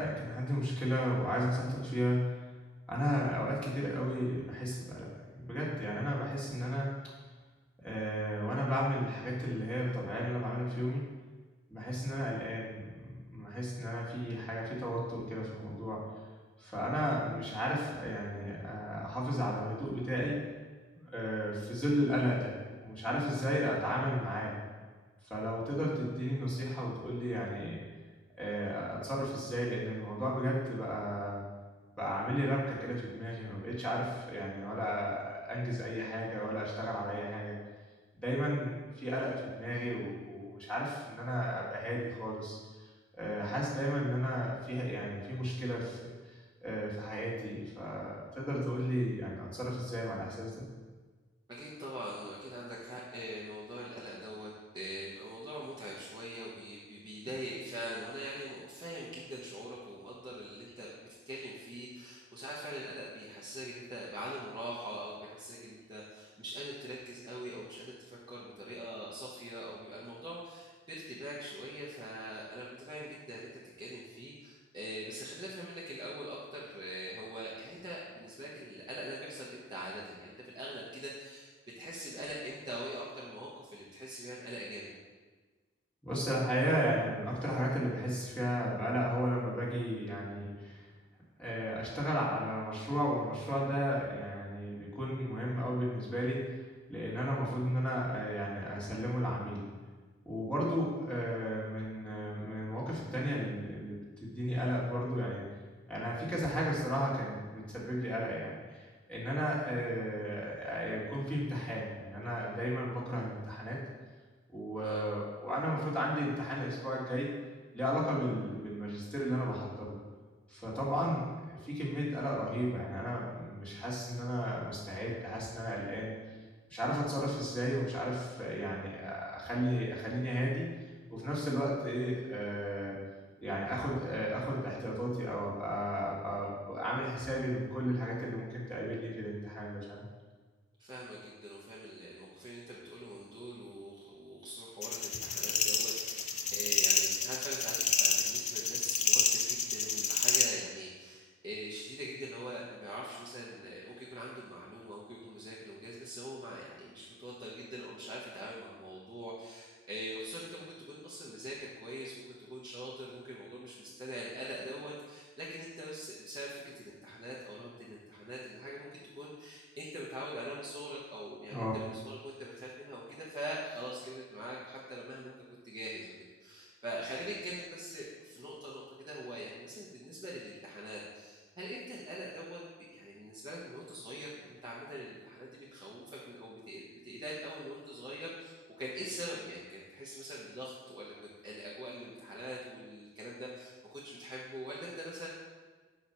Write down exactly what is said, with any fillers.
كان عندي مشكلة وعايز أفضفض فيها. أنا أوقات كتيرة أوي باحس بقلق، بجد يعني أنا باحس إن أنا آآ وأنا باعمل الحاجات اللي هي الطبيعية اللي أنا باعملها في يومي، باحس إن أنا قلقان، باحس إن أنا في حاجة في توتر كده في الموضوع، فأنا مش عارف يعني آآ أحافظ على الهدوء بتاعي آآ في ظل القلق ده، ومش عارف إزاي أتعامل معاه، فلو تقدر تدّيني نصيحة وتقول لي يعني آآ أتصرّف إزاي؟ لإن الموضوع بجد بقى بقى عامل لي ربكة كده في دماغي، ما بقيتش عارف يعني ولا أنجز أي حاجة ولا أشتغل على أي حاجة، دايمًا في قلق في دماغي و ومش عارف إن أنا أبقى هادي خالص، آآ حاسس دايمًا إن أنا فيها يعني في مشكلة في آآ في حياتي، فتقدر تقول لي يعني أتصرّف إزاي مع الإحساس ده؟ أكيد طبعًا، وأكيد عندك حق. آه، موضوع القلق دوّة آآ بيبقى موضوع مُتعب شوية وبي بي بيضايق فعلًا، وأنا يعني متفهّم جدًا شعورك ومقدّر اللي أنت بتتكلّم فيه، وساعات فعلًا القلق بيحسّسك إن أنت بعدم الراحة أو بيحسّسك إن أنت مش قادر تركّز أوي أو مش قادر تفكّر بطريقة صافية أو بيبقى الموضوع في ارتباك شوية، فأنا متفهّم جدًا اللي أنت بتتكلّم فيه. آآ بس خلّيني أفهم منّك الأول أكتر. آه، هو يعني أنت بالنسبة لك القلق ده بيحصل إمتى عادةً؟ يعني أنت في الأغلب كده بتحس بقلق إمتى، وإيه أكتر المواقف اللي بتحس فيها بقلق جامد؟ بُص، الحقيقة يعني من أكتر الحاجات اللي باحس فيها بقلق هو لمّا باجي يعني آآ أشتغل على مشروع والمشروع ده يعني بيكون مهم أوي بالنسبة لي، لإن أنا المفروض إن أنا آآ يعني أسلِّمه لعميل. وبرضه آآ من آه، من المواقف التانية ال اللي بتدّيني قَلَق برضه يعني أنا في كذا حاجة الصراحة كانت بتسبب لي قَلَق يعني، إن أنا آآ يكون في امتحان، يعني أنا دايمًا باكره الامتحانات و آه. وأنا المفروض عندي امتحان الأسبوع الجاي ليه علاقة بال بالماجستير اللي أنا باحضّره، فطبعًا في كمية قَلَق رهيبة، يعني أنا مش حاسس إن أنا مستعد، حاسس إن أنا قلقان، مش عارف أتصرّف إزاي ومش عارف يعني أخلّي أخلّيني هادي وفي نفس الوقت إيه، آآ يعني آخُد آآ آخُد احتياطاتي أو أبقى أبقى ب عامل حسابي من كل الحاجات اللي ممكن تقابلني في الامتحان ده، فاهم؟ فاهمك جدًا وفاهم ال الموقفين اللي أنت بتقولهم دول، وخ وخصوصًا حوار الامتحانات دوّة. آآ يعني الامتحان فعلًا ساعات بيبقى بالنسبة للناس موتِّر جدًا، وبيبقى حاجة يعني آآ شديدة جدًا، اللي هو ما بيعرفش مثلًا ممكن يكون عنده المعلومة، ممكن يكون مذاكر ومجهّز، بس هو ما يعني مش متوتَّر جدًا أو مش عارف يتعامل مع الموضوع. آآ وخصوصًا إن أنت ممكن تكون أصلًا مذاكر كويس، وممكن تكون شاطر، وممكن الموضوع مش مستدعي القلق دوّة، لكن أنت بس بسبب فكرة الامتحانات أو رهبة الامتحانات، إن حاجة ممكن تكون أنت متعوّد عليها من صغرك، أو يعني أنت آه. من صغرك وأنت بتخاف منها وكده، فخلاص كبرت معاك حتى لو مهما أنت كنت جاهز وكده. فخلّينا نتكلم بس في نقطة، نقطة كده. هو يعني مثلًا بالنسبة للامتحانات، هل أنت القلق دوّة ب يعني بالنسبة لك من وأنت صغير؟ يعني أنت عامةً الامتحانات دي بتخوّفك من أو بتقل بتقلقك أوي من وأنت صغير؟ وكان إيه السبب؟ يعني كان بتحس مثلًا بضغط، والّا كنت الأجواء الامتحانات والكلام ده ما كنتش بتحبه، والّا أنت مثلًا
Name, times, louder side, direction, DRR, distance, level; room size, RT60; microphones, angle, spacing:
voice 1, 0.0-2.3 2.9-6.9 7.8-11.0 11.7-16.0 16.6-20.4 20.9-22.6 22.8-24.5 25.3-27.8 28.4-31.4 32.0-37.6 38.2-42.6 43.1-46.3 46.6-50.6 86.0-90.8 91.4-96.6 96.9-99.7 100.2-105.4 105.9-113.8 114.5-117.3 117.7-120.0 120.5-121.3 121.6-126.1 126.7-130.7 131.1-133.0 133.4-140.1 171.5-171.7, equal, 5° left, -6 dB, 1.7 m, -34 dB
voice 2, 51.5-73.5 73.8-81.5 81.8-84.9 114.8-115.1 140.8-175.3 175.6-176.1 176.4-182.6 182.9-191.1 191.4-195.3, equal, 25° right, -6 dB, 1.0 m, -43 dB
sound 1, 144.8-150.5, left 6 dB, 40° left, 0.5 m, -29 dB
5.8 x 4.6 x 5.5 m, 1.4 s
head